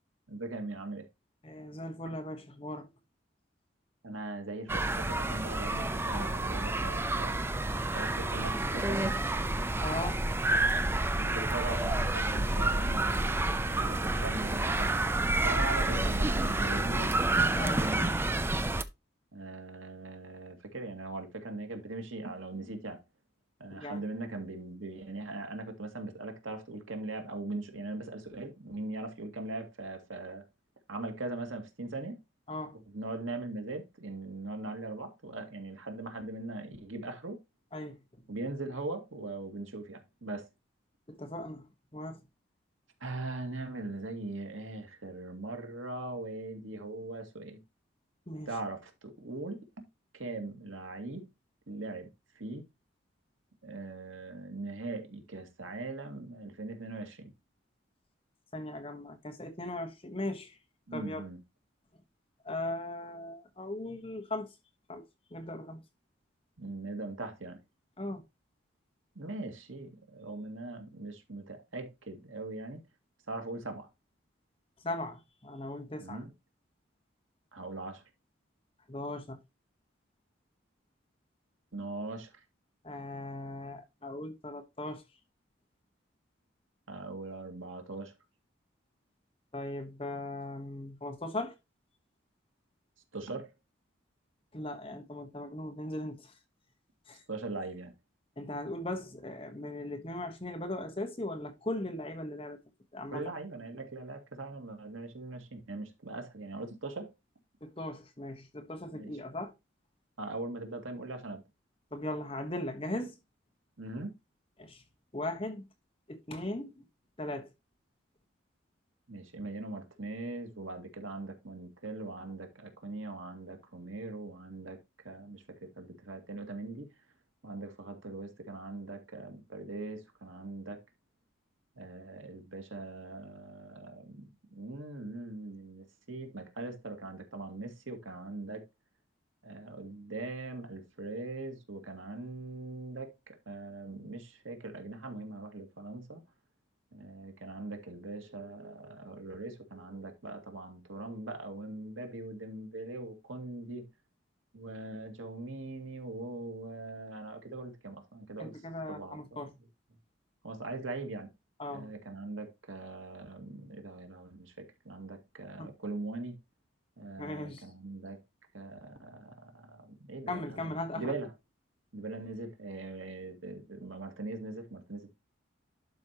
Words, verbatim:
ازيك يا امين عامل ايه؟ آه، زي الفل يا باشا، اخبارك؟ انا زي الفل. ايه؟ اه. آه، فاكر يعني هو الفكره ان هي كانت بتمشي لو نسيت يعني. آه، حد يعني منا كان بي بي- يعني انا كنت مثلا بسالك تعرف تقول كام لاعب او من ش- يعني انا بسال سؤال مين يعرف يقول كام لاعب ف ف عمل كذا مثلا في ستين ثانيه. اه. وبنقعد نعمل مزاد يعني نقعد نعلي على بعض و- يعني لحد ما حد منا يجيب اخره. ايوه. وبينزل هو و- وبنشوف يعني بس. اتفقنا. موافق. هنعمل زي آخر مرة وادي هو سؤال. ماشي. تعرف تقول كام لعيب لعب في آه نهائي كأس عالم ألفين واتنين وعشرين؟ ثانية اجمع كاس اتنين وعشرين. ماشي، طب يلا. مهم. آه اقول خمسة خمسة، نبدأ بخمسة. نبدأ من تحت يعني. اه. ماشي، رغم إن أنا مش متأكد أوي يعني، بس أعرف أقول سبعة. سبعة، انا اقول تسعة. مهم. هقول عشرة. حداشر. اتناشر. آه اقول تلتاشر. أقول أربعتاشر. طيب آم، خمستاشر. ستاشر. لا يعني انت انت مجنون، انزل انت. ستاشر لعيب يعني. انت هتقول بس آه، من ال اتنين وعشرين اللي بدأوا اساسي، ولا كل اللعيبة اللي لعبت كل عامة؟ لعيب انا قايل لك لا لاعب كاس عالم ألفين وعشرين يعني مش هتبقى اسهل يعني اقول ستاشر. ستاشر. ماشي، ستاشر في ماشي. دقيقة صح؟ آه، اول ما تبدا تايم قول لي عشان ابدا. طب يلا هعدل لك، جاهز؟ مهم. ماشي، واحد، اتنين، تلاتة. ماشي، ايميليانو مارتينيز وبعد كده عندك مونتيل وعندك اكونيا وعندك روميرو وعندك آه، مش فاكر كان الدفاع التاني وتاميندي. وعندك في خط الوسط كان عندك آه، بيريز وكان عندك آه، الباشا آه، مم، نسيت ماك أليستر وكان عندك طبعا ميسي وكان عندك آه، قدام الفريز وكان عندك آه، مش فاكر الأجنحة. المهم هروح لفرنسا. آه، كان عندك الباشا آه، لوريس وكان عندك بقى طبعا تورام بقى ومبابي وديمبلي وكوندي وجوميني وأنا كده قلت كام أصلا كده قلت انت كده سبعة. خمستاشر. هو أصلاً عايز لعيب يعني. اه. آه، كان عندك آه، إيه ده لا، مش فاكر. كان عندك آه، كولومواني. آه، كان ماشي. عندك آه، ايه ده يا كمل كمل، عم هات اخرك. ديبالا. ديبالا نزل. آه، آه، مارتينيز نزل. مارتينيز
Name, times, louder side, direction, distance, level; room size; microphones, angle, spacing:
voice 1, 0.3-1.1 2.1-2.2 4.0-7.4 7.9-9.2 11.1-15.1 15.4-17.1 17.5-18.1 19.3-23.0 23.6-30.4 30.9-32.2 32.9-37.4 38.3-40.5 43.0-47.6 48.5-49.9 50.1-51.3 51.7-52.6 53.6-57.3 60.9-61.4 66.6-67.6 69.2-72.8 73.3-73.9 76.0-76.3 77.5-78.0 81.7-82.4 86.9-88.1 93.1-93.5 97.3-97.9 103.1-107.1 108.9-109.2 110.2-111.4 113.8-114.1 119.1-124.8 125.0-126.9 127.4-130.8 131.8-138.7 139.4-146.2 146.9-153.9 154.5-158.6 158.9-159.2 160.4-161.3 161.7-166.4 167.0-168.2 168.5-171.3 171.9-175.1, right 2 dB, 90° right, 2.1 m, -40 dB
voice 2, 1.4-2.9 9.8-10.2 17.5-17.8 23.7-24.0 32.5-32.8 37.7-38.0 41.1-41.6 41.9-42.2 48.3-48.5 58.5-60.6 60.9-61.3 62.4-64.5 64.9-65.1 65.3-65.8 68.0-68.2 74.8-76.2 78.9-79.4 82.8-85.0 89.5-91.5 94.5-96.3 97.1-97.2 98.4-102.6 102.9-103.2 107.6-109.5 111.9-113.1 114.6-114.8 115.1-115.6 116.1-116.8 117.2-117.5 158.4-159.5 161.6-161.9 165.6-165.7 167.2-167.6 170.3-171.0, left 1 dB, 30° left, 1.2 m, -38 dB
sound 1, 4.7-18.8, right 2 dB, 10° right, 0.4 m, -29 dB
11.5 x 5.4 x 2.9 m
head